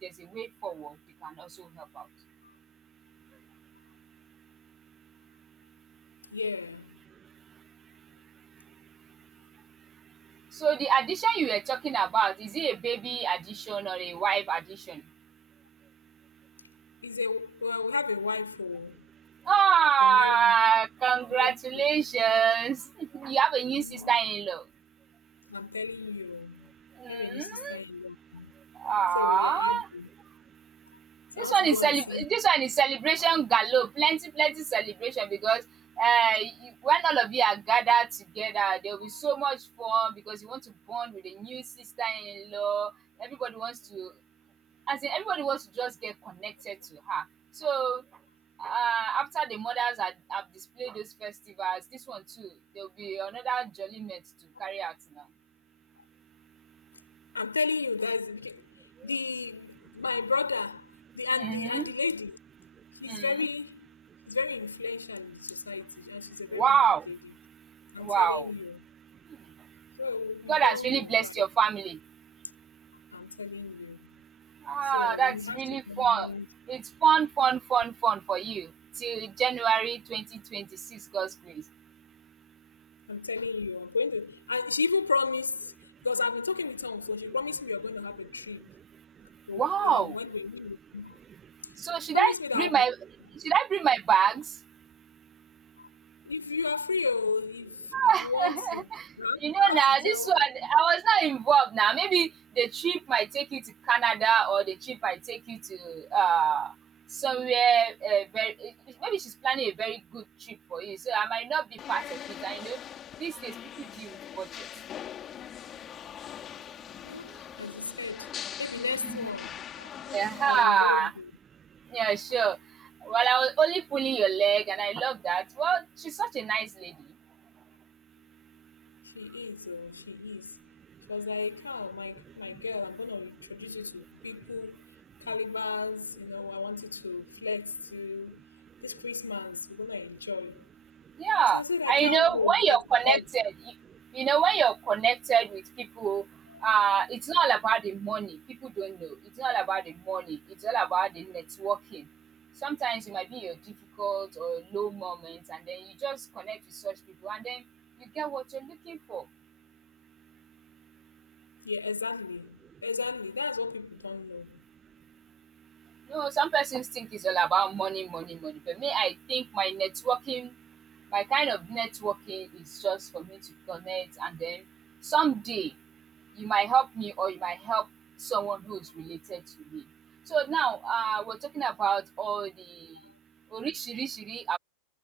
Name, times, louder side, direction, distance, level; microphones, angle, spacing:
voice 1, 0.3-0.9 1.2-1.5 10.6-14.6 14.9-15.0 19.5-22.8 23.1-24.6 27.0-27.8 28.8-29.9 31.4-35.6 36.0-36.5 36.8-38.1 38.4-40.6 40.9-41.6 42.0-42.9 43.4-44.1 44.9-46.1 46.4-46.7 47.1-47.2 47.6-48.0 48.6-50.4 50.8-51.3 51.6-51.8 52.1-52.2 52.8-54.2 54.6-54.9 61.4-61.9 63.1-63.3 66.5-67.0 68.0-68.5 70.5-72.0 74.7-76.3 76.7-78.7 79.0-80.2 80.5-80.6 81.1-81.3 89.5-90.1 91.8-92.9 93.4-94.4 97.9-99.1 99.4-102.3 102.6-103.6 103.9-106.7 107.2-108.7 109.0-110.2 110.7-112.0 112.4-112.8 113.2-113.5 114.0-114.1 114.4-114.5 120.1-121.1 121.9-122.6 123.0-126.9 141.2-143.4 144.1-146.2 146.6-148.4 148.6-149.1 149.4-151.3 151.6-152.0 152.6-153.5 154.0-156.2 156.5-156.6 156.8-156.9 157.2-157.6 158.2-158.4 158.9-159.2 166.1-170.5 171.1-172.5 172.8-173.3 173.7-174.6 175.1-175.7 176.4-177.8 178.2-179.4 179.7-179.8 180.3-182.5 183.5-184.6, right 7 dB, 20° right, 1.0 m, -27 dB
voice 2, 6.3-7.0 17.0-19.0 20.0-20.6 21.3-21.8 23.7-24.2 25.5-26.7 27.1-28.5 29.1-30.1 31.4-32.2 57.3-58.6 59.0-60.9 61.1-62.4 62.9-63.9 64.3-66.8 67.1-67.2 67.9-68.8 70.0-71.3 73.1-74.1 74.9-75.6 75.9-76.5 83.1-85.7 86.0-88.7 89.5-91.2 92.1-92.8 95.8-95.9 96.2-98.9 99.2-100.4 117.0-118.3 118.6-119.9 120.5-121.2 122.3-122.4 129.0-130.6 131.1-134.8 135.2-138.4 138.8-140.6 141.5-142.8 143.0-143.3 146.5-146.7 161.6-164.6 182.9-183.1, left 4 dB, 75° left, 4.4 m, -33 dB
sound 1, 111.8-120.6, left 10 dB, 25° left, 4.1 m, -42 dB
figure-of-eight pair, 90°, 0 cm